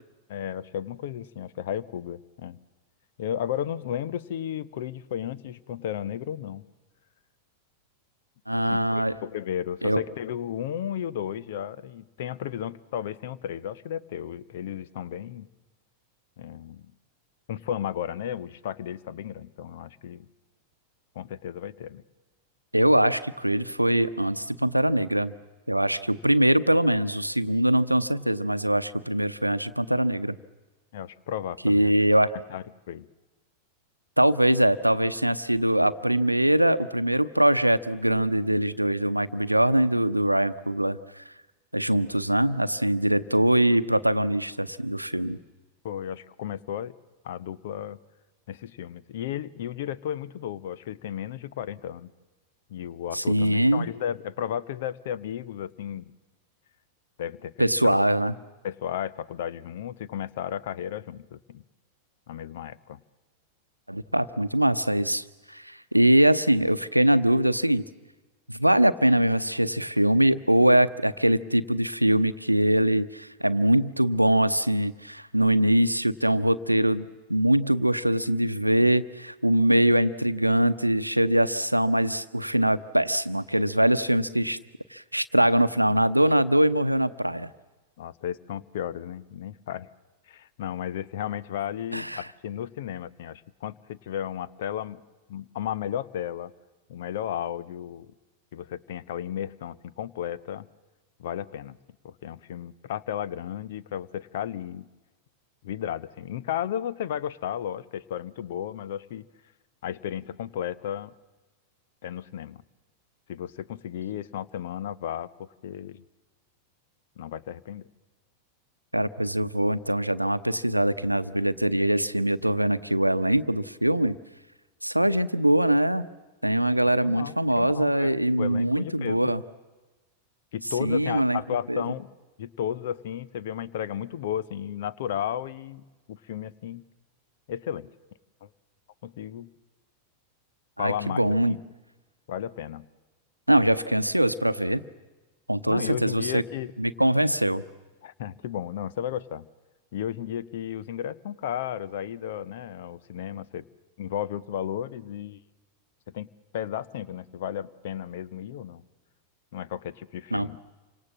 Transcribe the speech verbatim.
É, acho que é alguma coisa assim, acho que é Raio Cobra. É. Eu, agora eu não lembro se o Creed foi antes de Pantera Negra ou não. Se foi tipo o Ah, primeiro. Só sei que teve eu, o um e o dois já, e tem a previsão que talvez tenha o três. Eu acho que deve ter. o- Eles estão bem com fama agora, né? O destaque deles está bem grande, então eu acho que com certeza vai ter, né? eu acho que Creed foi antes de Pantera Negra. Eu acho que o primeiro, pelo menos. O segundo eu não tenho certeza, mas eu acho que o primeiro foi antes de Pantera Negra. Eu acho que provável também, acho que Que eles eu, começaram o Creed. talvez, é, talvez tenha sido a primeira, o primeiro projeto grande deles dois, do Michael Jordan e do, do Ryan Coogler, juntos, né? Assim, diretor e protagonista, assim, do filme. Foi, acho que começou a, a dupla nesses filmes. E ele e o diretor é muito novo, eu acho que ele tem menos de quarenta anos. E o ator também. Então eles Sim, deve- é provável que eles devem ser amigos, assim, devem ter feito, sei lá, pessoal, né? pessoais, faculdade juntos e começaram a carreira juntos, assim, na mesma época. Ah, muito massa isso. E assim, eu fiquei na dúvida, é o seguinte, vale a pena eu assistir esse filme ou é aquele tipo de filme que ele é muito bom assim no início, tem um roteiro muito gostoso de ver, o meio é intrigante, cheio de ação, mas o final é péssimo. Aqueles velhos filmes que est- estragam no final, nadou, nadou e morreu na praia. Nossa, esses são os piores, né? Nem faz. Não, mas esse realmente vale assistir no cinema, assim. Acho que quando você tiver uma tela, uma melhor tela, um melhor áudio, e você tem aquela imersão assim completa, vale a pena, assim, porque é um filme pra tela grande e pra você ficar ali vidrado, assim. Em casa você vai gostar, lógico, a história é muito boa, mas eu acho que a experiência completa é no cinema. Se você conseguir esse final de semana, vá, porque não vai se arrepender. Cara, pois eu vou então já dar uma pesquisada aqui na bilheteria. Esse filme, eu tô vendo aqui o elenco do filme. Só gente boa, né? Tem uma galera muito Filmão, filmão, famosa é. e, e O elenco de muito peso. boa. De todos, assim, Sim, a a me- atuação de todos, assim, você vê uma entrega muito boa, assim, natural e o filme, assim, excelente. Assim. Não, não consigo Ai, falar que mais, assim, bom. vale a pena. Não, já fiquei ansioso para ver. Com Não, toda e hoje em certeza dia você que... me convenceu. Que bom, não, você vai gostar. E hoje em dia que os ingressos são caros, a ida, né, ao cinema, você envolve outros valores e você tem que pesar sempre, né, se vale a pena mesmo ir ou não. Não é qualquer tipo de filme. Não.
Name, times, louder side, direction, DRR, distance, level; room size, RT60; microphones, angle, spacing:
voice 1, 0.3-2.6 3.2-6.7 8.7-15.5 16.4-16.9 17.5-20.3 21.1-22.0 30.9-31.9 32.3-33.1 45.8-46.9 47.2-48.0 48.5-52.1 52.7-56.1 57.2-58.0 58.6-61.6 62.3-63.0 88.0-89.9 90.3-95.0 95.3-96.5 96.9-98.1 98.5-100.7 101.2-101.8 102.0-104.9 105.6-109.3 109.8-111.1 112.0-112.6 113.3-116.0 117.2-117.9 127.0-129.3 130.5-132.1 132.4-135.8 136.1-136.8 137.5-137.9 138.4-138.5 139.0-139.5 140.8-141.2 141.5-141.6 142.3-142.9 145.7-146.7 148.0-149.4 149.9-153.6 154.0-155.4 156.1-156.3 156.5-158.8 159.5-160.6, left 10 dB, 55° left, 17 dB, 1.0 m, -34 dB
voice 2, 8.5-9.2 9.8-10.0 22.7-25.3 25.7-30.3 31.6-32.3 34.2-41.0 41.7-45.4 53.1-53.9 57.6-58.3 63.9-67.8 68.5-84.6 84.9-87.5 91.9-92.2 118.9-124.2 124.8-126.1 126.4-129.4 130.8-131.4 131.7-131.9 140.8-141.6 143.5-144.8 145.5-146.4 146.8-147.6 160.3-160.5, right 1 dB, 90° right, 14 dB, 0.8 m, -22 dB
28.5 x 25.5 x 7.4 m, 1.2 s
figure-of-eight pair, 90°, 0 cm